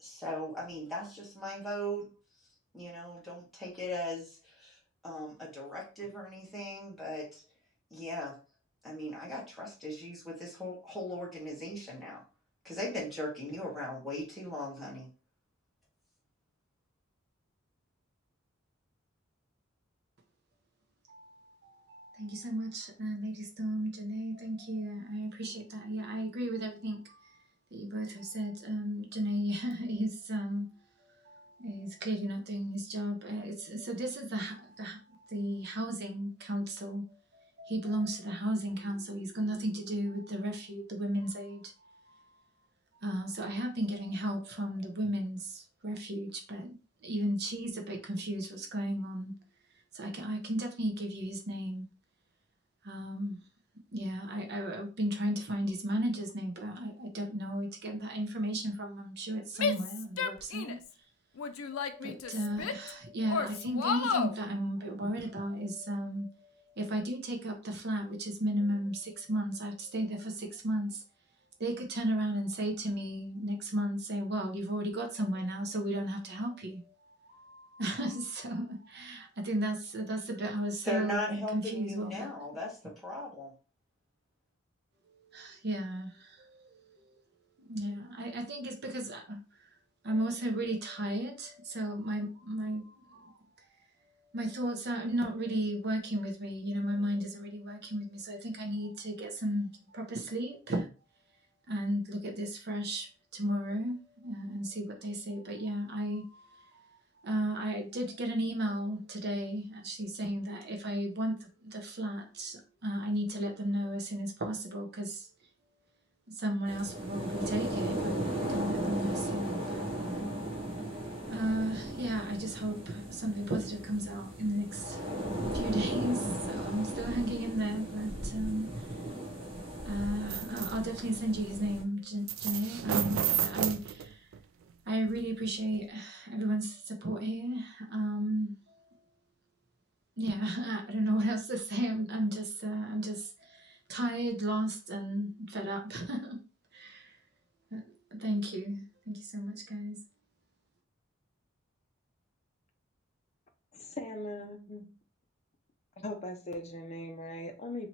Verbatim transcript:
So, I mean, that's just my vote. You know, don't take it as um, a directive or anything. But, yeah, I mean, I got trust issues with this whole, whole organization now. Because they've been jerking you around way too long, honey. Thank you so much, uh, Lady Storm, Janae. Thank you. I appreciate that. Yeah, I agree with everything that you both have said. Um, Janae yeah, is um, is clearly not doing his job. Uh, it's, so this is the, the the housing council. He belongs to the housing council. He's got nothing to do with the refuge, the women's aid. Uh, so I have been getting help from the women's refuge, but even she's a bit confused what's going on. So I can I can definitely give you his name. Um, yeah, I, I, I've been trying to find his manager's name, but I, I don't know where to get that information from. I'm sure it's somewhere on the website. Mister Penis, would you like me but, to uh, spit yeah, or I think swallow? The only thing that I'm a bit worried about is um, if I do take up the flat, which is minimum six months, I have to stay there for six months. They could turn around and say to me next month, say, well, you've already got somewhere now, so we don't have to help you. So I think that's that's the bit I was so They're not helping you now. That's the problem. Yeah. Yeah. I, I think it's because I'm also really tired. So my my my thoughts are not really working with me. You know, my mind isn't really working with me. So I think I need to get some proper sleep and look at this fresh tomorrow uh, and see what they say. But yeah, I... Uh, I did get an email today actually saying that if I want the flat, uh, I need to let them know as soon as possible because someone else will probably take it if I don't let them know soon. Uh, yeah, I just hope something positive comes out in the next few days. So I'm still hanging in there, but um, uh, I'll definitely send you his name, Janae. Um, I, I really appreciate everyone's support here. Um, yeah, I don't know what else to say. I'm, I'm just, uh, I'm just tired, lost, and fed up. Thank you, thank you so much, guys. Santa, I hope I said your name right. Let me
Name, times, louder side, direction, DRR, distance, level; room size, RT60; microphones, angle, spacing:
voice 1, 0.0-2.1 2.7-7.4 7.9-8.3 8.8-12.2 12.6-15.1 80.8-83.5, left 1 dB, ahead, -6 dB, 1.3 m, -39 dB
voice 2, 21.1-27.3 27.7-30.7 31.2-37.0 37.3-42.2 43.0-46.7 47.0-49.3 49.9-51.9 52.8-53.4 53.9-60.8 61.7-66.5 66.8-71.0 71.6-76.8 77.2-82.3 85.1-87.1 87.6-89.4 90.0-93.4 94.3-100.9 101.7-104.0 104.2-106.9 107.2-115.3 116.4-119.9 121.3-129.1 129.8-134.3 134.9-139.0 140.2-146.4 146.7-147.1 147.7-147.9 148.2-150.0, right 1 dB, 55° right, 3 dB, 0.8 m, -34 dB
Female speech woman speaking / Yell, 59.6-60.9 61.4-62.9 63.3-64.4, left 5 dB, 85° left, 0.5 m, -33 dB
sound 1, 116.7-131.8, right 1 dB, 25° right, 0.9 m, -37 dB
sound 2, 130.3-130.7 132.3-134.4 135.1-135.2 135.7-135.8, right 9 dB, 80° right, 0.3 m, -31 dB
voice 3, 153.7-154.9 156.0-157.9, left 1 dB, 35° left, 4 dB, 0.7 m, -40 dB
3.0 x 2.9 x 4.1 m, 0.34 s
head